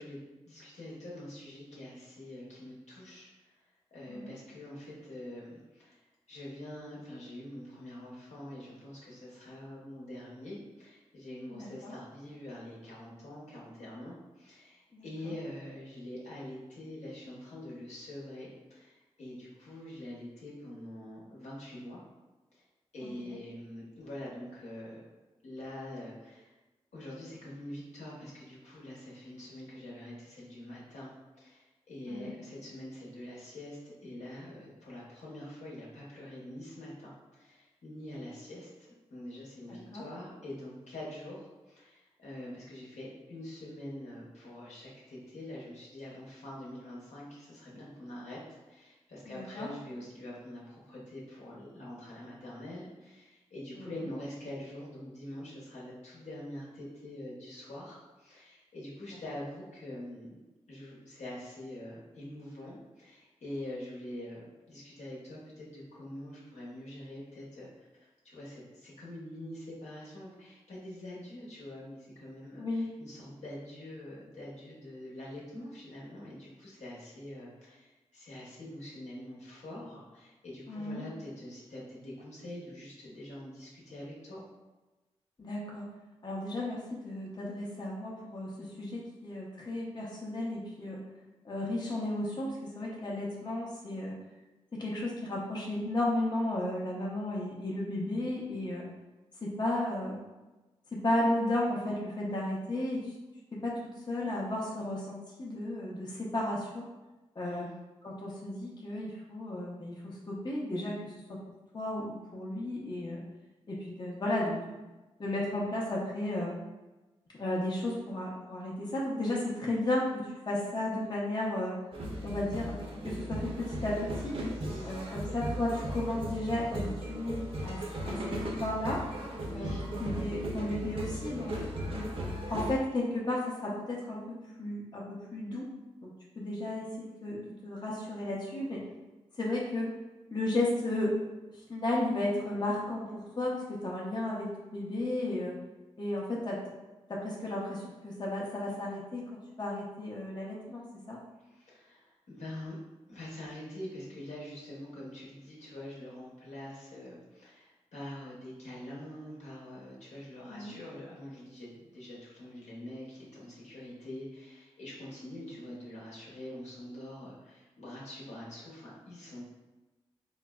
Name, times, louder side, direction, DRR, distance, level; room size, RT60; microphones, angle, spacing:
voice 1, 0.0-6.0 6.3-22.0 22.5-22.7 22.9-25.0 25.4-26.5 26.9-31.1 31.4-60.4 60.7-84.4 107.4-107.7 124.7-124.9 129.4-129.9 151.4-152.8 153.1-169.4, left 1 dB, 75° left, -6 dB, 0.9 m, -45 dB
voice 2, 11.5-11.9 14.9-15.1 23.0-23.4 32.1-32.4 39.7-40.0 49.2-49.7 53.8-53.9 72.6-72.9 80.7-81.0 85.4-85.9 86.2-91.0 91.4-94.1 94.7-98.9 99.4-100.2 100.9-103.1 103.6-103.8 104.1-106.8 107.4-107.7 108.0-111.4 111.7-113.2 113.7-114.8 115.2-116.5 117.3-121.8 122.2-122.8 123.0-124.4 124.8-127.8 128.1-129.0 129.5-131.6 132.5-135.7 136.0-138.8 139.4-139.9 140.3-141.1 141.5-145.5 146.0-146.6 147.1-151.2 160.5-160.7, left 1 dB, 35° left, -4 dB, 0.6 m, -34 dB
sound 1, 121.9-132.8, equal, 55° right, 0.6 m, -37 dB
3.7 x 2.0 x 2.3 m, 1.1 s
cardioid pair, 45°, 12 cm